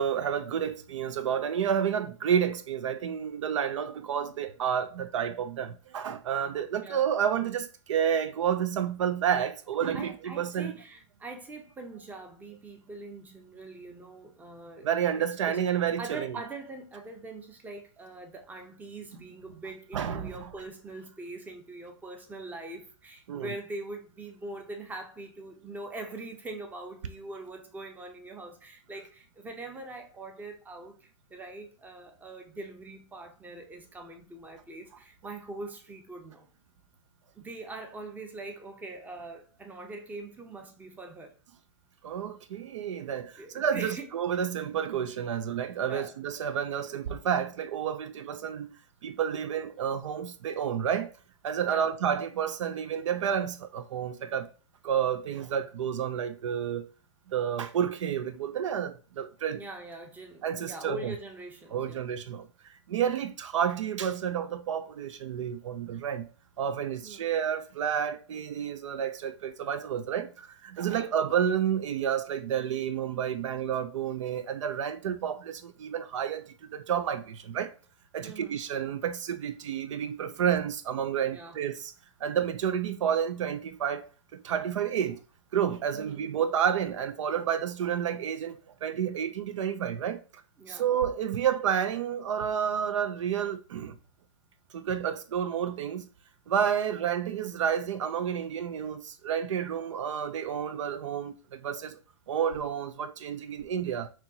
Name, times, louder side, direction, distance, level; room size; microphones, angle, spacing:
voice 1, 0.0-10.8 14.8-16.4 19.9-20.5 23.3-23.5 42.0-48.7 49.0-51.1 51.4-54.5 54.8-56.9 57.3-59.6 60.4-61.1 61.7-62.5 62.9-66.3 66.6-77.7 78.1-81.9 82.2-85.2 85.5-90.2 90.7-94.0 94.7-96.1 96.5-102.0 102.3-104.1, right 8 dB, 75° right, 0.4 m, -30 dB
voice 2, 6.8-7.1 9.9-14.9 15.2-36.5 37.3-41.4 43.4-44.1 45.9-46.2 51.7-51.9 59.5-62.0 67.0-67.4 70.9-71.2 78.2-78.6 80.2-80.4 81.2-81.6 85.1-85.2 85.9-86.3 90.6-90.9, right 2 dB, 10° right, 0.7 m, -43 dB
4.3 x 2.9 x 2.7 m
hypercardioid pair, 125°, 16 cm